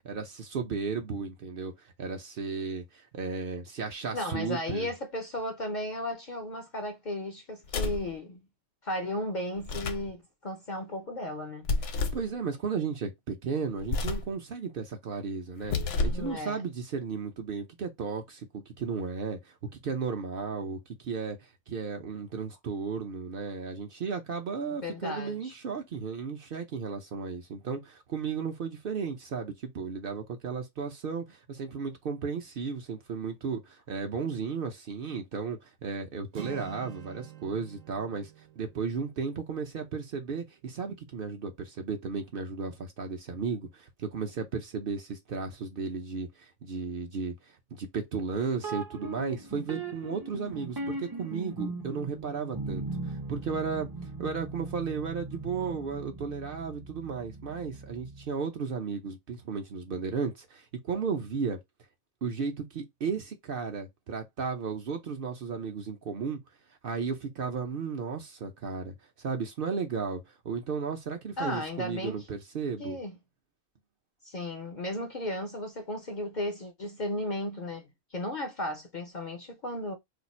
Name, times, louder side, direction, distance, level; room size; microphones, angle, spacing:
voice 1, 0.0-4.9 12.1-15.8 16.0-19.5 19.8-53.9 54.2-61.6 62.2-66.4 66.8-73.0, right 5 dB, 55° right, 0.7 m, -34 dB
voice 2, 4.1-8.4 8.8-11.7 16.1-16.7 24.8-25.5 71.4-72.2 72.8-73.1 74.2-79.9, left 1 dB, 50° left, 0.6 m, -35 dB
sound 1, 7.6-8.1 9.6-10.1 11.6-12.3 13.8-14.3 15.6-16.3, left 3 dB, 75° left, 0.9 m, -30 dB
Acoustic guitar, 36.3-40.3, right 10 dB, 85° right, 1.1 m, -47 dB
sound 2, 48.6-58.4, right 2 dB, 25° right, 0.5 m, -39 dB
2.5 x 2.4 x 4.1 m
omnidirectional pair, 1.3 m